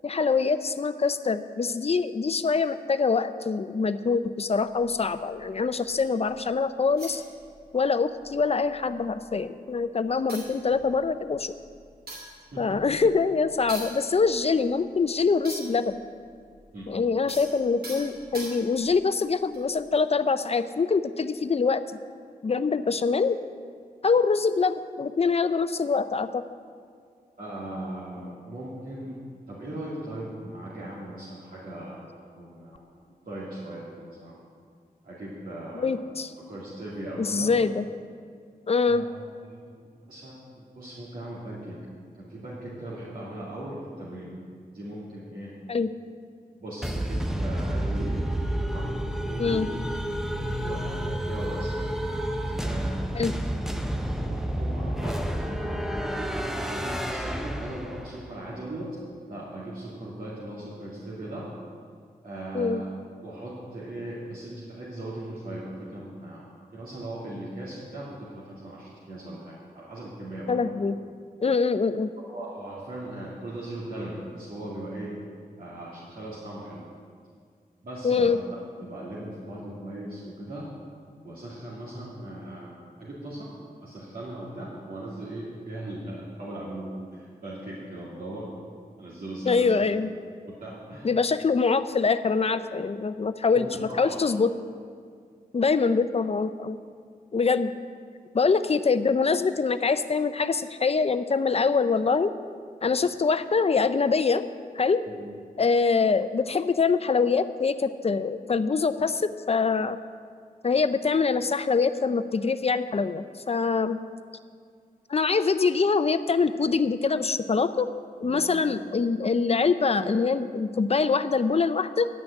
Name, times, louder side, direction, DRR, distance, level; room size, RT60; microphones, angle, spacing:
voice 1, 0.0-7.2 7.7-11.5 12.6-16.0 16.9-21.8 22.4-23.4 24.0-26.4 35.7-36.3 37.2-37.8 38.7-39.0 45.7-45.9 49.4-49.7 53.1-53.3 62.5-62.8 70.5-70.9 71.4-72.1 78.0-78.4 89.5-90.1 91.0-94.5 95.5-96.8 97.3-97.7 98.3-102.3 102.8-104.4 104.8-105.0 105.6-110.0 110.6-114.0 115.1-117.9 118.2-122.1, left 4 dB, 40° left, 12 dB, 0.5 m, -24 dB
sound 1, 4.4-6.2 7.0-7.8 8.1-8.3 8.7-9.6 9.9-10.0 10.3-15.9 16.2-18.9 19.5-19.8, right 1 dB, 90° right, 3.2 m, -43 dB
voice 2, 27.4-29.2 29.5-32.1 32.4-32.9 33.3-34.4 35.0-36.0 36.5-37.5 38.9-39.1 39.5-39.7 40.1-41.8 42.1-44.3 44.7-45.5 46.6-48.2 48.6-49.0 49.2-49.7 50.6-51.7 52.6-53.0 54.2-58.9 59.3-61.5 62.2-62.9 63.2-70.7 72.2-75.1 75.6-76.8 77.8-78.3 78.8-80.7 81.2-82.7 83.0-83.5 83.8-88.5 89.0-89.7 90.5-91.1 93.5-94.2 102.8-102.9 105.1-105.3 118.2-118.5, right 1 dB, 65° right, -8 dB, 2.4 m, -38 dB
sound 2, 46.8-58.2, right 1 dB, 5° right, 0.8 m, -30 dB
11.0 x 6.2 x 8.6 m, 2.1 s
wide cardioid pair, 70°, 16 cm